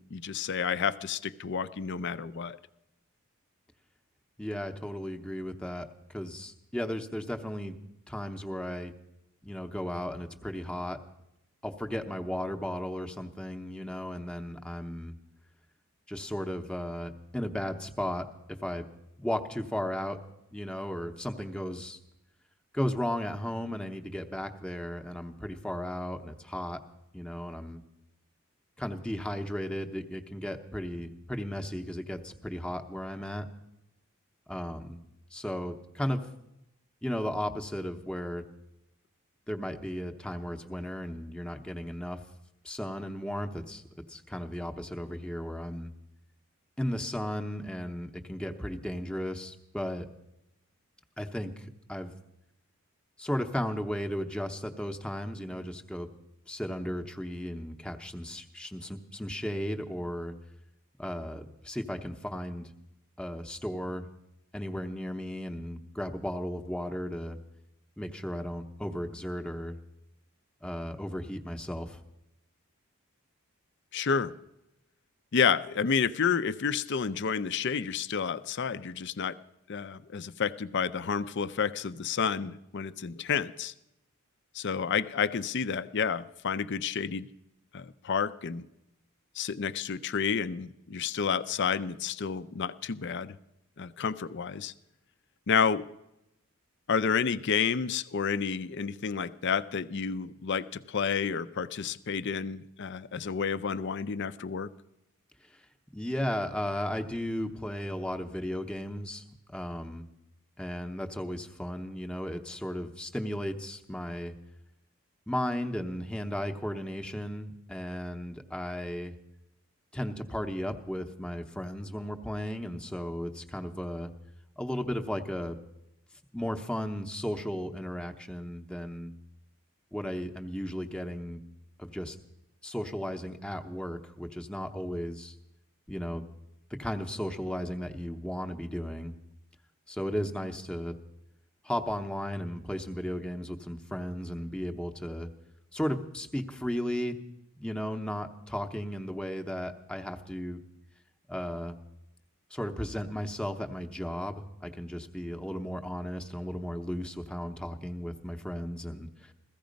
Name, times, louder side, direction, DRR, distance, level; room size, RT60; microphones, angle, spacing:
voice 1, 0.0-2.6 73.9-74.3 75.3-79.4 79.7-83.7 84.5-87.3 87.7-88.6 89.4-93.4 93.8-94.7 95.5-95.8 96.9-104.7, left 6 dB, 50° left, 13 dB, 0.5 m, -30 dB
voice 2, 4.4-7.8 8.1-8.9 9.4-11.0 11.6-15.2 16.1-18.3 18.6-18.9 19.2-20.2 20.5-22.0 22.7-26.8 27.1-27.8 28.8-33.4 34.5-35.0 35.3-36.2 37.0-38.4 39.5-42.2 42.6-43.8 44.1-45.9 46.8-50.1 51.2-52.1 53.2-56.1 56.5-60.3 61.0-62.7 63.2-64.1 64.5-67.4 68.0-69.8 70.6-72.0 105.4-105.6 105.9-109.2 109.5-110.1 110.6-114.3 115.3-119.1 119.9-124.1 124.6-125.6 126.3-129.1 129.9-131.4 131.8-132.2 132.6-135.4 135.9-136.2 136.8-139.1 139.9-140.9 141.6-145.3 145.7-147.2 147.6-150.6 151.3-151.8 152.5-159.3, equal, 5° left, 4 dB, 0.8 m, -35 dB
15.5 x 15.0 x 5.2 m, 0.86 s
head